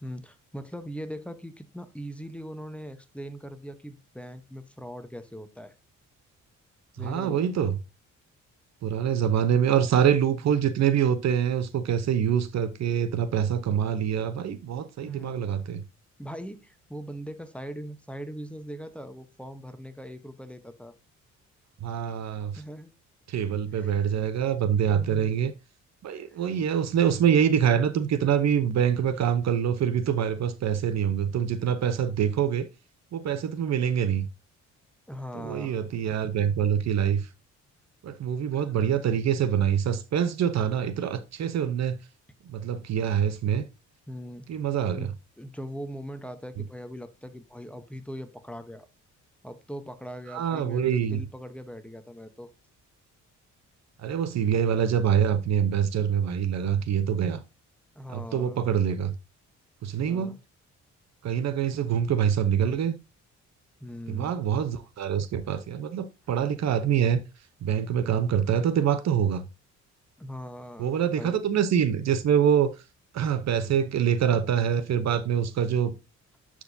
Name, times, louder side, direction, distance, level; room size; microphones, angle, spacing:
voice 1, 0.0-5.7 7.0-7.4 15.0-15.4 16.2-20.9 22.6-22.9 23.7-24.3 26.2-26.4 35.1-35.8 38.6-38.7 44.1-44.5 45.0-48.9 49.4-52.5 57.9-58.6 60.1-60.4 63.8-64.4 70.2-70.9 71.2-71.4, equal, 5° left, 1.0 m, -40 dB
voice 2, 7.0-7.8 8.8-15.8 21.8-22.6 23.3-25.5 26.0-32.7 33.1-34.3 35.3-37.3 38.0-42.0 42.4-43.7 44.5-45.1 50.3-51.2 54.0-57.4 58.1-59.1 59.8-60.4 61.2-62.9 64.1-67.2 67.6-69.5 70.8-72.7 73.1-75.9, right 8 dB, 60° right, 0.9 m, -25 dB
10.5 x 5.0 x 2.7 m
cardioid pair, 90°, 30 cm